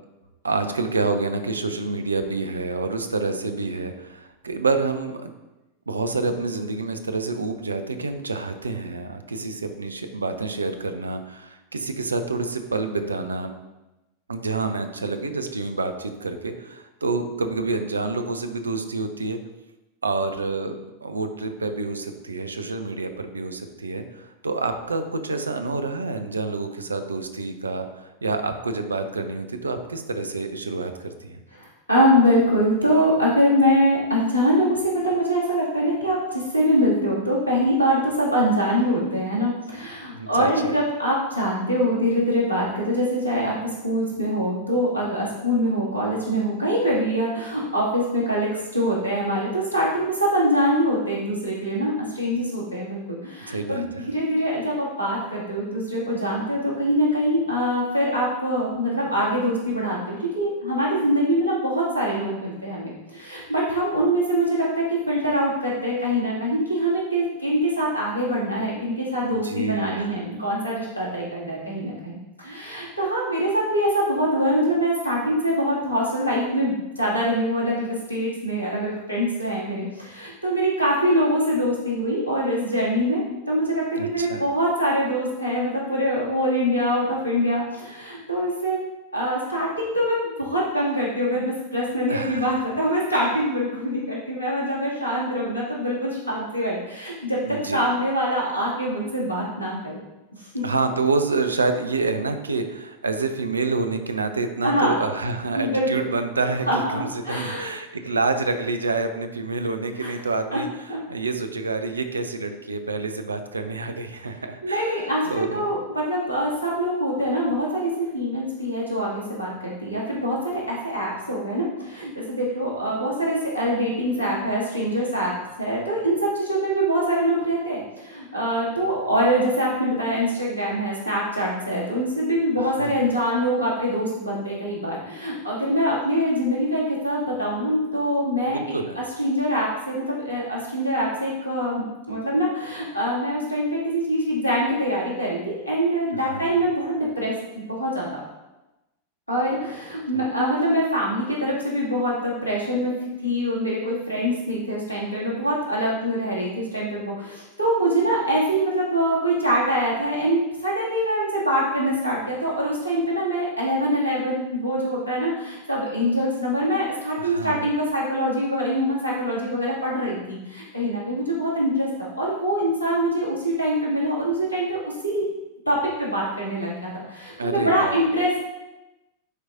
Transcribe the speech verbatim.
आजकल क्या हो गया ना कि सोशल मीडिया भी है और उस तरह से भी है। कई बार हम बहुत सारे अपनी ज़िंदगी में इस तरह से ऊब जाते हैं कि हम चाहते हैं किसी से अपनी शे बातें शेयर करना, किसी के साथ थोड़े-से पल बिताना, जहाँ हमें अच्छा लगे जस्ट यूँ ही बातचीत करके। तो कभी-कभी अनजान लोगों से भी दोस्ती होती है और वो ट्रिप पे भी हो सकती है, सोशल मीडिया पर भी हो सकती है। तो आपका कुछ ऐसा अनुभव रहा है अनजान लोगों के साथ दोस्ती का या आपको जब बात करनी होती है तो आप किस तरह से शुरुआत करती हैं? अ, बिल्कुल, तो अगर मैं अनजान लोगों से मतलब मुझे ऐसा लगता है ना कि आप जिससे भी मिलते हो, तो पहली बार तो सब अनजान ही होते हैं, है ना? हुँ, और सच है। जब आप जानते हो, धीरे-धीरे बात करते हो, जैसे चाहे आप स्कूल्स में हो, तो अग स्कूल में हो, कॉलेज में हो, कहीं पे भी या ऑफ़िस में कलीग्स जो होते हैं हमारे, तो स्टार्टिंग में सब अनजान ही होते हैं एक-दूसरे के लिए ना, स्ट्रेंजर्स होते हैं, बिल्कुल। सही तो बात है। धीरे-धीरे जब आप बात करते हो, एक-दूसरे को जानते हो, तो कहीं न कहीं अ, फिर आप अ, मतलब आगे दोस्ती बढ़ाते हो क्योंकि हमारी ज़िंदगी में ना बहुत सारे लोग मिलते हैं हमें। बट हम उनमें से मुझे लगता है कि फ़िल्टर आउट करते हैं कहीं न कहीं कि हमें किस किनके साथ आगे बढ़ना है, किनके साथ दोस्ती जी, बनानी है, कौन-सा रिश्ता तय करना है कहीं न कहीं। तो हाँ, मेरे साथ भी ऐसा बहुत हुआ है मतलब मैं स्टार्टिंग से बहुत हॉस्टल लाइफ़ में ज़्यादा रही हूँ, अलग-अलग स्टेट्स में, अलग-अलग फ्रेंड्स हैं मेरे। तो मेरी काफ़ी लोगों से दोस्ती हुई और इस जर्नी में तो मुझे लगता है कि मेरे अच्छा। बहुत सारे दोस्त हैं मतलब पूरे whole India, out of India. तो इससे अ, स्टार्टिंग तो मैं बहुत कम करती हूँ अगर मैं पर्सनली अपनी बात बताऊँ, मैं स्टार्टिंग बिल्कुल नहीं करती। मैं मतलब अगर शांत रहूँ ना तो बिल्कुल शांत से रहूँ, जब तक जी। सामने वाला आके मुझसे बात ना करे। हाँ, तो वो स शायद ये है ना कि एज़ ए फीमेल होने के नाते इतना तो हाँ, अ, एटीट्यूड बिल्कुल। बनता है कि कम से कम एक लाज रख ली जाए अपने फीमेल होने की, नहीं तो आदमी ये सोचेगा अरे! ये कैसी लड़की है पहले से बात करने आ गई है। नहीं, नहीं, आजकल तो तो मतलब अ, सब लोग होते हैं ना, बहुत सारी ऐसी फीमेल्स भी है जो आगे से बात करती है या फिर बहुत सारे ऐसे ऐप्स हो गए ना, जैसे देख लो अ, बहुत सारे ऐसे अ, डेटिंग्स ऐप है, स्ट्रेंजर्स ऐप्स है, तो इन सब चीज़ों में भी बहुत सारे लोग रहते हैं। अ, तो और जैसे आपने बताया इंस्टाग्राम है, स्नैपचैट्स है, तो उनसे भी बहुत सारे हाँ, अनजान लोग आपके दोस्त बनते हैं कई बार। अगर मैं अपने ज़िंदगी का एक किस्सा बताऊँ ना, तो मैं एक बिल्कुल। स्ट्रेंजर ऐप से मतलब अ, स्ट्रेंजर ऐप से एक अ, मतलब ना अ, मैं उस टाइम पे किसी चीज़ की एग्ज़ाम की तैयारी कर रही थी एंड दैट हाँ, टाइम मैं बहुत डिप्रेस्ड थी, बहुत ज़्यादा। और म अ, मतलब मैं फैमिली की तरफ से भी बहुत प्रेशर में फ थी और मेरे कोई फ्रेंड्स नहीं थे उस टाइम पे, मैं बहुत अलग रह रही थी उस टाइम पे ब तो मुझे ना ऐसे ही मतलब अ, कोई चैट आया था एंड सडनली मैं उनसे बात करना स्टार्ट किया था और उस टाइम पे ना मैं इलेवन इलेवन वो जो होता है ना, सब एंजल्स नंबर मैं स्टार्टिंग हाँ, स्टार्टिंग का साइकोलॉजी व ह्यूमन साइकोलॉजी वगैरह पढ़ रही थी, कहीं न कहीं मुझे बहुत इंटरेस्ट था और वो इंसान मुझे उसी टाइम पे मिला और उसी टाइम पे उसी टॉपिक पे बात करने लग गया था। तो मैं अरे बड़ा वाह! इंटरेस्ट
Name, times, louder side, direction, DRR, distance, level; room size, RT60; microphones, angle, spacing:
voice 1, 0.4-5.3 5.9-13.5 14.3-19.4 20.0-31.4 40.1-40.8 53.5-54.1 69.3-70.2 84.0-84.4 92.1-92.6 97.4-97.8 100.6-115.7 132.6-133.0 138.5-139.0 146.1-146.6 150.1-150.2 167.2-167.7 177.4-178.0, right 3 dB, 75° right, 8 dB, 0.6 m, -28 dB
voice 2, 31.5-100.0 100.4-100.6 104.6-105.0 105.5-105.9 106.7-107.8 110.0-110.1 110.5-110.6 110.9-111.0 114.6-125.3 125.6-138.6 139.0-148.2 149.3-152.9 153.2-171.9 172.1-174.8 175.0-175.3 175.7-178.5, equal, 85° left, -5 dB, 2.1 m, -24 dB
9.8 x 4.7 x 2.5 m, 1.0 s
figure-of-eight pair, 90°, 0 cm